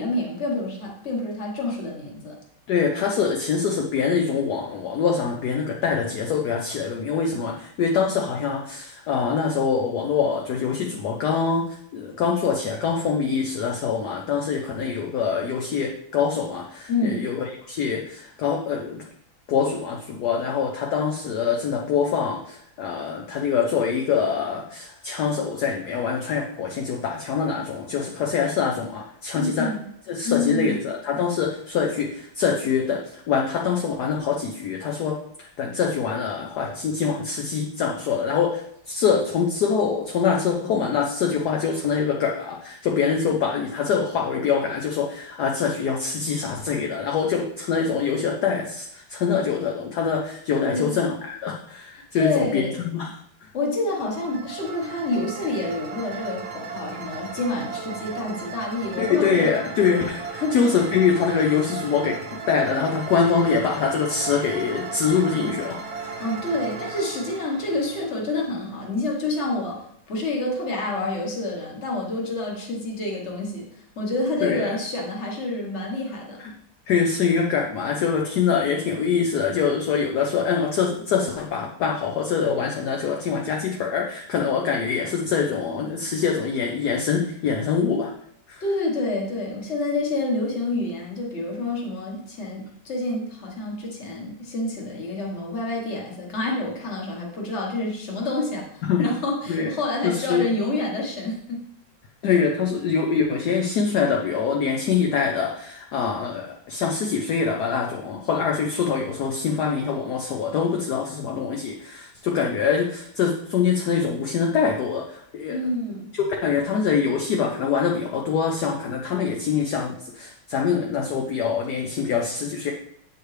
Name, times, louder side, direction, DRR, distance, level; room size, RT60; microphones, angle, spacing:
voice 1, 0.0-2.4 16.9-17.2 29.3-29.8 30.2-30.8 50.6-51.0 52.1-52.8 53.5-59.5 60.4-60.5 66.2-73.7 74.0-76.4 88.6-101.6 115.5-116.1, left 2 dB, 40° left, -1 dB, 1.4 m, -28 dB
voice 2, 2.7-19.0 19.5-29.7 30.1-53.5 59.0-66.3 74.4-74.7 76.4-76.5 76.9-88.1 88.5-88.6 98.8-99.0 99.5-99.7 100.0-100.4 102.2-115.6 116.1-122.7, left 6 dB, 65° left, 1 dB, 1.1 m, -24 dB
sound 1, 54.0-68.8, right 4 dB, 55° right, 0.8 m, -36 dB
7.9 x 4.7 x 3.2 m, 0.69 s
omnidirectional pair, 2.1 m